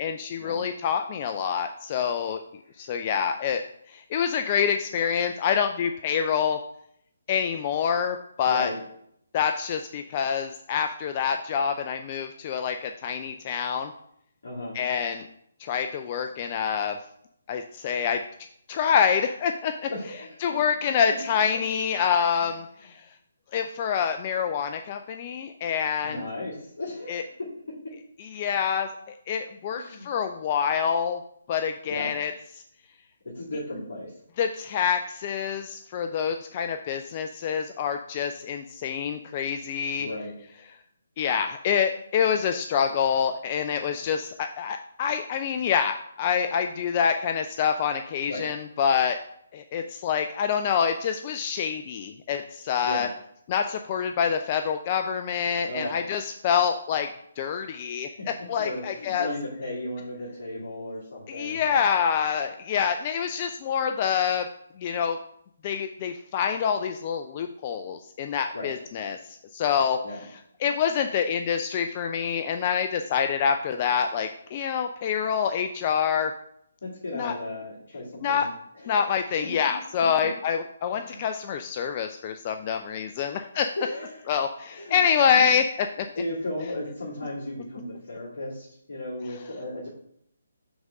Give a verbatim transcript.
and she Yeah. really taught me a lot. So so yeah, it it was a great experience. I don't do payroll anymore, but Right. that's just because after that job and I moved to a, like, a tiny town Uh-huh. and tried to work in a I'd say I t tried to work in a tiny, um eh, for a marijuana company, and Nice. it y yeah, i it worked for a while, but Yeah. again, it's It's a i different place. the taxes for those kind of businesses are just insane crazy. Right. Yeah, it it was a struggle, and it was just I I I I mean, yeah, I I do that kinda stuff on Right. occasion, but i it's like, I don't know, it just was shady. It's, uh, Yeah. not supported by the federal government, and I Oh. just felt, like, dirty, like, Sort I of wanting guess. to pay you under the table or something, or Yeah, yeah, and it was just more the, you know, they they find all these little loopholes in that Right. business. So, Yeah. it wasn't the industry for me, and then I decided after that, like, you know, payroll, HR, Let's get out not of that, try not something not my thing. Yeah, so I I w I went to customer service for some dumb reason. So, anyway. Do you feel, uh, sometimes you become the therapist, you know, with a a j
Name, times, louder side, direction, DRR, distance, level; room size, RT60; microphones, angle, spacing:
voice 1, 0.0-2.4 2.8-3.6 3.9-6.6 7.3-8.7 9.3-13.9 14.7-15.3 15.6-17.0 17.5-18.2 18.7-19.9 20.4-23.0 23.5-26.3 27.1-27.2 28.2-31.2 31.5-32.3 34.4-40.1 41.2-49.2 49.5-53.1 53.5-57.1 57.4-58.1 58.5-59.3 61.3-64.5 64.8-65.2 65.6-70.0 70.6-76.3 77.1-77.3 78.2-78.5 78.9-83.7 84.3-85.7 86.0-86.1, left 7 dB, 35° left, 6 dB, 0.4 m, -26 dB
voice 2, 2.7-3.1 8.4-8.8 14.4-14.8 19.9-20.4 22.4-22.5 26.0-27.3 29.7-30.1 31.9-32.1 33.3-34.1 40.0-40.4 48.3-48.5 52.8-53.1 55.6-55.9 57.7-58.3 58.6-62.0 68.5-68.7 70.0-70.2 76.8-78.5 78.8-79.1 81.0-81.2 83.8-84.2 84.7-85.0 85.3-85.4 86.2-89.9, left 1 dB, 60° left, -6 dB, 2.5 m, -35 dB
6.0 x 3.6 x 5.4 m, 0.72 s
figure-of-eight pair, 145°, 0 cm